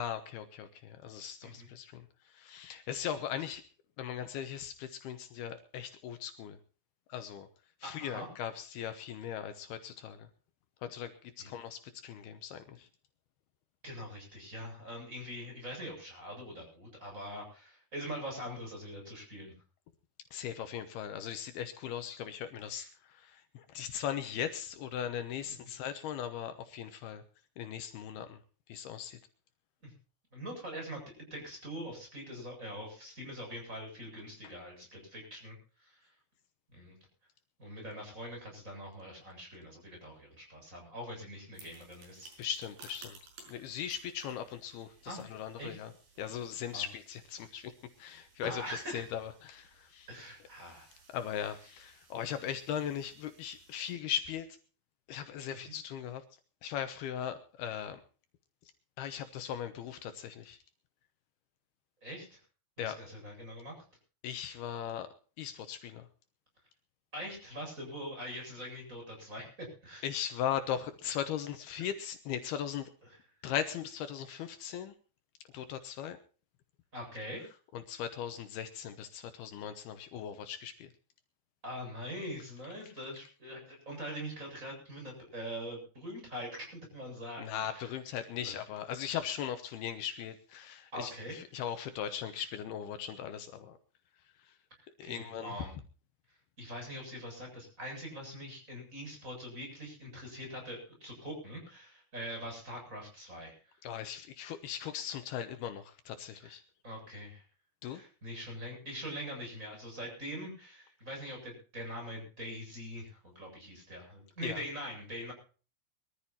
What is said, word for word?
Ah, okay, okay, okay. Also es ist doch Mhm. Splitscreen. Es ist ja auch eigentlich, wenn man ganz ehrlich ist, Splitscreens sind ja echt oldschool. Also früher Aha. gab es die ja viel mehr als heutzutage. Heutzutage gibt es kaum noch Splitscreen-Games eigentlich. Genau, richtig, ja. Ähm, irgendwie, ich weiß nicht, ob schade oder gut, aber es ist mal was anderes, als wieder zu spielen. Safe auf jeden Fall. Also es sieht echt cool aus. Ich glaube, ich werde mir das die zwar nicht jetzt oder in der nächsten Mhm. Zeit holen, aber auf jeden Fall in den nächsten Monaten, wie es aussieht. Mhm. Im Notfall erstmal T- Textur auf Split ist es, au- äh, auf Steam ist auf jeden Fall viel günstiger als Split Fiction. Und, und mit deiner Freundin kannst du dann auch mal anspielen, also die wird auch ihren Spaß haben, auch wenn sie nicht eine Gamerin ist. Bestimmt, bestimmt. Ne, sie spielt schon ab und zu das Ah, ein oder andere, echt? ja. Ja, so Sims Ah, spielt sie zum Beispiel. Ich weiß nicht, ob das ah, zählt, aber, ah. aber ja. Oh, ich habe echt lange nicht wirklich viel gespielt. Ich habe sehr viel zu Mhm. tun gehabt. Ich war ja früher, äh, ah, ich habe, das war mein Beruf tatsächlich. Echt? Was Ja, hast du da genau gemacht? ich war E-Sports-Spieler. Echt? Was denn? Wo? Ah, jetzt ist eigentlich Dota zwei. Ich war doch zweitausendvierzehn, nee, zweitausenddreizehn bis zweitausendfünfzehn Dota zwei Okay. und zweitausendsechzehn bis zweitausendneunzehn habe ich Overwatch gespielt. Ah, nice, nice. Da äh, unterhalte ich mich gerade gerade mit einer äh, Berühmtheit, könnte man sagen. Na, Berühmtheit nicht, Äh, aber also ich habe schon auf Turnieren gespielt. Ich, Okay. ich habe auch für Deutschland gespielt in Overwatch und alles, aber Okay, irgendwann. ähm, ich weiß nicht, ob sie was sagt. Das Einzige, was mich in E-Sport so wirklich interessiert hatte zu gucken, äh, war StarCraft zwei. Ah, ich, ich, gu- ich gucke es zum Teil immer noch, tatsächlich. Okay. Du? Nee, schon läng ich schon länger nicht mehr. Also seitdem, ich weiß nicht, ob der, der Name Daisy, oh, glaube ich, hieß der. Nee, Ja. Day neun, Day neun.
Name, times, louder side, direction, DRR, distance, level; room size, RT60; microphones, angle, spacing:
voice 1, 0.0-3.6 4.0-6.6 7.1-7.5 7.8-10.3 10.8-12.9 20.3-27.2 27.6-28.4 28.7-29.2 34.4-34.5 42.4-43.2 43.5-45.9 46.2-47.7 48.0-50.1 51.1-54.5 55.1-56.2 56.6-58.0 59.0-60.6 62.8-63.0 64.2-65.1 65.4-66.1 70.0-72.9 73.4-74.9 75.5-76.2 77.7-80.9 87.4-93.8 94.4-94.5 95.0-95.6 103.8-106.6 107.8-108.0 114.4-114.6, left 9 dB, 75° left, 9 dB, 2.9 m, -39 dB
voice 2, 7.8-8.3 11.4-11.5 13.8-19.5 22.7-22.9 29.8-29.9 30.3-31.0 31.3-35.6 35.8-36.1 36.7-36.9 37.6-42.3 45.0-45.3 45.6-45.8 46.7-46.8 48.4-49.0 50.1-50.9 55.5-55.6 62.0-62.4 62.8-63.8 67.1-69.5 69.8-70.1 74.3-74.4 76.9-77.4 81.6-87.9 88.4-88.5 90.9-91.4 92.3-92.4 95.0-95.7 96.6-103.6 106.4-106.5 106.8-107.4 107.9-115.3, equal, 20° right, 1 dB, 8.1 m, -43 dB
sound 1, 41.5-53.9, right 3 dB, 65° right, 7.1 m, -57 dB
23.0 x 14.5 x 2.8 m, 0.38 s
omnidirectional pair, 4.7 m